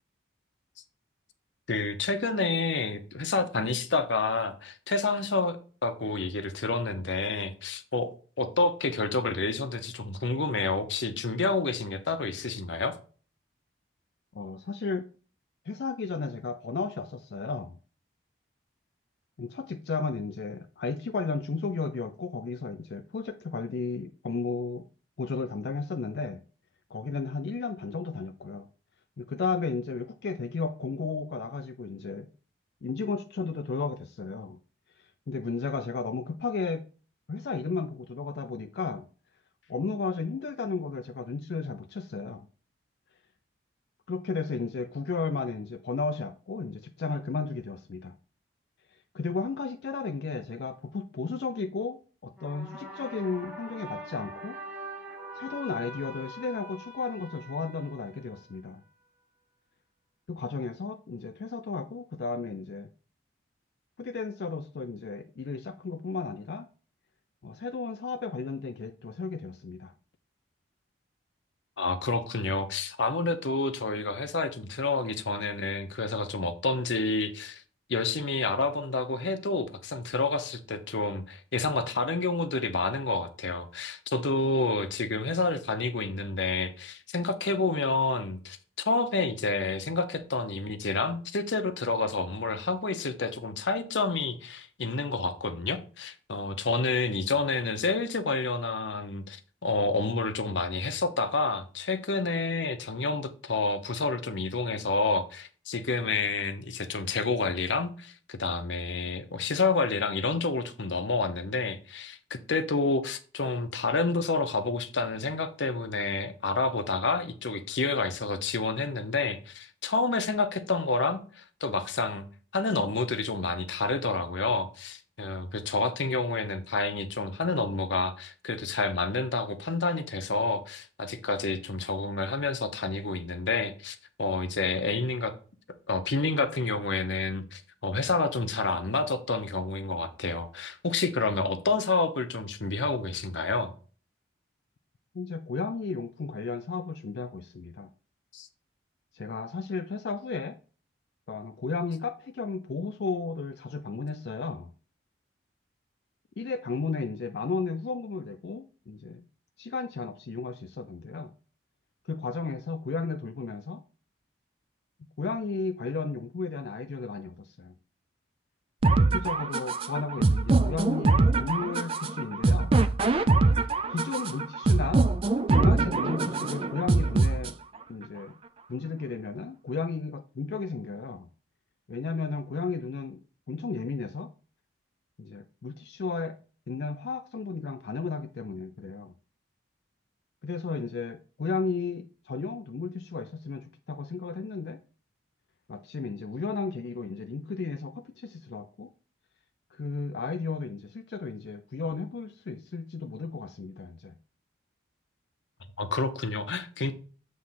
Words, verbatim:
그, 최근에 회사 다니시다가 퇴사하셨다고 얘기를 들었는데, 어, 어떻게 결정을 내리셨는지 좀 궁금해요. 혹시 준비하고 계신 게 따로 있으신가요? 어, 사실 회사하기 전에 제가 번아웃이 왔었어요. 첫 직장은 이제 아이티 관련 중소기업이었고 거기서 이제 프로젝트 관리 업무 보조를 담당했었는데 거기는 한 일 년 반 정도 다녔고요. 그 다음에 이제 외국계 대기업 공고가 나가지고 이제 임직원 추천으로 들어가게 됐어요. 근데 문제가 제가 너무 급하게 회사 이름만 보고 들어가다 보니까 업무가 좀 힘들다는 거를 제가 눈치를 잘 못 챘어요. 그렇게 돼서 이제 구 개월 만에 이제 번아웃이 왔고 이제 직장을 그만두게 되었습니다. 그리고 한 가지 깨달은 게 제가 보- 보수적이고 어떤 수직적인 환경에 맞지 않고 새로운 아이디어를 실행하고 추구하는 것을 좋아한다는 걸 알게 되었습니다. 그 과정에서 이제 퇴사도 하고 그 다음에 이제 프리랜서로서 이제 일을 시작한 것뿐만 아니라 어, 새로운 사업에 관련된 계획도 세우게 되었습니다. 아, 그렇군요. 아무래도 저희가 회사에 좀 들어가기 전에는 그 회사가 좀 어떤지 열심히 알아본다고 해도 막상 들어갔을 때 좀 예상과 다른 경우들이 많은 것 같아요. 저도 지금 회사를 다니고 있는데 생각해보면 처음에 이제 생각했던 이미지랑 실제로 들어가서 업무를 하고 있을 때 조금 차이점이 있는 것 같거든요. 어, 저는 이전에는 세일즈 관련한 어, 업무를 좀 많이 했었다가 최근에 작년부터 부서를 좀 이동해서 지금은 이제 좀 재고 관리랑 그 다음에 시설 관리랑 이런 쪽으로 조금 넘어왔는데 그때도 좀 다른 부서로 가보고 싶다는 생각 때문에 알아보다가 이쪽에 기회가 있어서 지원했는데 처음에 생각했던 거랑 또 막상 하는 업무들이 좀 많이 다르더라고요. 어, 그래서 저 같은 경우에는 다행히 좀 하는 업무가 그래도 잘 맞는다고 판단이 돼서 아직까지 좀 적응을 하면서 다니고 있는데 어, 이제 A님 같, 어, 빈님 같은 경우에는 어, 회사가 좀 잘 안 맞았던 경우인 것 같아요. 혹시 그러면 어떤 사업을 좀 준비하고 계신가요? 현재 고양이 용품 관련 사업을 준비하고 있습니다. 제가 사실 퇴사 후에 어, 고양이 카페 겸 보호소를 자주 방문했어요. 일 회 방문에 이제 만 원의 후원금을 내고 이제 시간 제한 없이 이용할 수 있었는데요. 그 과정에서 고양이를 돌보면서 고양이 관련 용품에 대한 아이디어를 많이 얻었어요. 대표적으로 고안하고 있는 게 고양이 동물 티슈인데요. 기존 물티슈나 강아지 물티슈를 고양이 눈에 이제 문지르게 되면은 고양이가 눈병이 생겨요. 왜냐면은 고양이 눈은 엄청 예민해서 이제 물티슈에 있는 화학 성분이랑 반응을 하기 때문에 그래요. 그래서 이제 고양이 전용 눈물 티슈가 있었으면 좋겠다고 생각을 했는데 마침 이제 우연한 계기로 이제 링크드인에서 커피챗이 들어왔고 그 아이디어를 이제 실제로 이제 구현해 볼 수 있을지도 모를 것 같습니다, 이제. 아, 그렇군요.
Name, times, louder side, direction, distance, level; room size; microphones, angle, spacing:
voice 1, 1.7-8.1 8.4-12.9 71.8-77.6 77.9-88.6 88.9-122.2 122.5-135.3 135.9-143.7 148.3-148.5 205.8-206.9, left 3 dB, 85° left, 0.8 m, -29 dB
voice 2, 14.3-15.1 15.7-17.8 19.4-24.9 25.2-26.4 26.9-28.7 29.2-32.3 32.8-34.6 35.0-36.9 37.3-39.1 39.7-42.5 44.1-48.2 48.9-54.6 55.3-58.8 60.3-62.9 64.0-66.7 67.4-69.9 145.1-147.9 149.1-150.6 151.3-154.7 156.4-159.3 159.6-161.3 162.1-163.8 165.2-167.7 169.0-172.8 173.9-175.1 175.5-177.6 177.9-178.4 178.7-181.3 181.9-183.2 183.5-184.3 185.2-186.4 186.7-189.1 190.4-194.8 195.7-198.9 199.7-204.2, left 4 dB, 65° left, 0.4 m, -34 dB
sound 1, 52.4-58.7, right 1 dB, 5° right, 2.0 m, -43 dB
sound 2, 168.8-177.8, right 3 dB, 30° right, 0.3 m, -24 dB
7.4 x 3.1 x 5.7 m
head